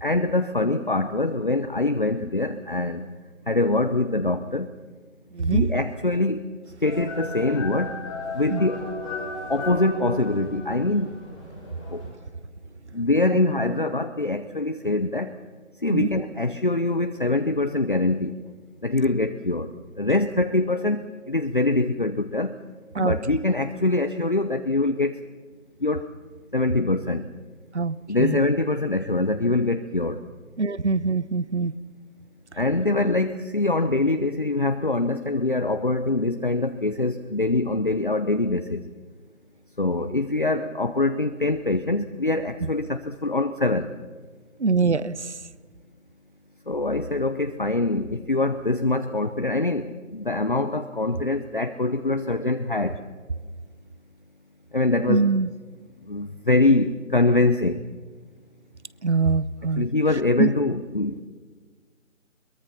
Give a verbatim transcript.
And the funny part was when I went there and had a word with the doctor, he actually stated the same word with the opposite possibility. I mean, there in Hyderabad, they actually said that, see, we can assure you with seventy percent guarantee that you will get cured. Rest thirty percent, it is very difficult to tell, but we Okay. can actually assure you that you will get cured seventy percent. There is Okay. seventy percent assurance that you will get cured. Mm-hmm. And they were like, see, on daily basis, you have to understand we are operating this kind of cases daily on daily our daily basis. So if we are operating ten patients, we are actually successful on seven. Yes. So I said, okay, fine. If you are this much confident, I mean, the amount of confidence that particular surgeon had, I mean, that was very convincing. Oh Actually, God. he was able to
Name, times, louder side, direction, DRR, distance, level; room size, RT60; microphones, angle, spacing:
voice 1, 0.0-3.1 3.5-4.7 5.5-6.4 6.8-8.0 8.3-8.8 9.5-11.2 11.9-12.1 12.9-15.3 15.8-18.4 18.8-19.7 20.0-22.6 23.0-25.2 25.8-26.1 26.5-27.3 28.1-30.2 32.5-38.8 39.8-43.9 46.7-53.0 54.7-55.3 56.0-57.8 59.8-61.2, left 2 dB, 40° left, 8 dB, 0.9 m, -24 dB
voice 2, 5.3-5.7 8.5-8.6 15.9-16.1 22.9-23.2 27.7-28.4 30.6-31.7 44.6-45.3 55.1-55.5 59.0-59.9 60.4-60.5, right 4 dB, 60° right, 18 dB, 0.9 m, -23 dB
sound 1, 6.8-12.3, left 2 dB, 5° left, 1.7 m, -35 dB
22.5 x 22.0 x 5.8 m, 1.5 s
figure-of-eight pair, 170°, 40 cm